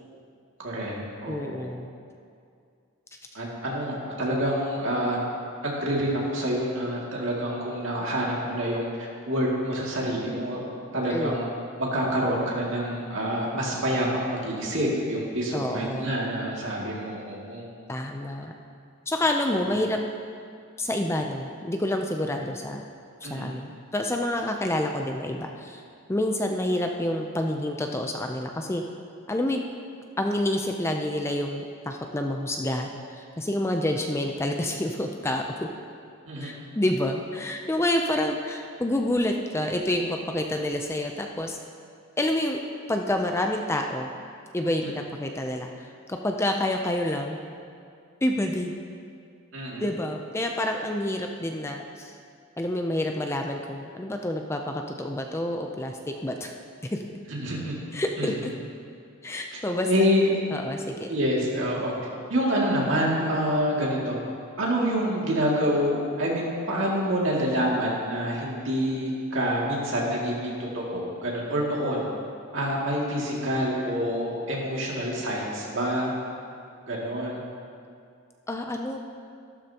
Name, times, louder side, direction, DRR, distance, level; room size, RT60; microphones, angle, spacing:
voice 1, 0.6-1.0 1.2-1.7 3.3-5.2 5.6-10.6 10.9-11.5 11.8-17.6 23.2-23.5 36.3-36.5 44.8-44.9 49.5-49.8 57.3-57.8 58.2-58.4 59.5-60.4 61.1-61.9 62.3-64.2 64.6-72.1 72.5-76.1 76.9-77.4, equal, 60° right, -4 dB, 2.3 m, -27 dB
voice 2, 1.3-1.9 11.1-11.4 15.5-16.1 17.9-18.5 19.1-20.0 20.8-22.8 23.2-25.8 26.1-28.8 29.3-29.6 30.2-35.7 36.4-41.6 42.2-42.6 42.9-44.1 44.5-47.4 48.2-48.7 49.8-52.1 52.6-56.5 56.8-57.0 57.9-58.5 59.2-59.9 60.5-61.1 78.5-79.0, left 1 dB, 10° left, 3 dB, 0.5 m, -28 dB
13.5 x 12.0 x 2.9 m, 2.3 s
head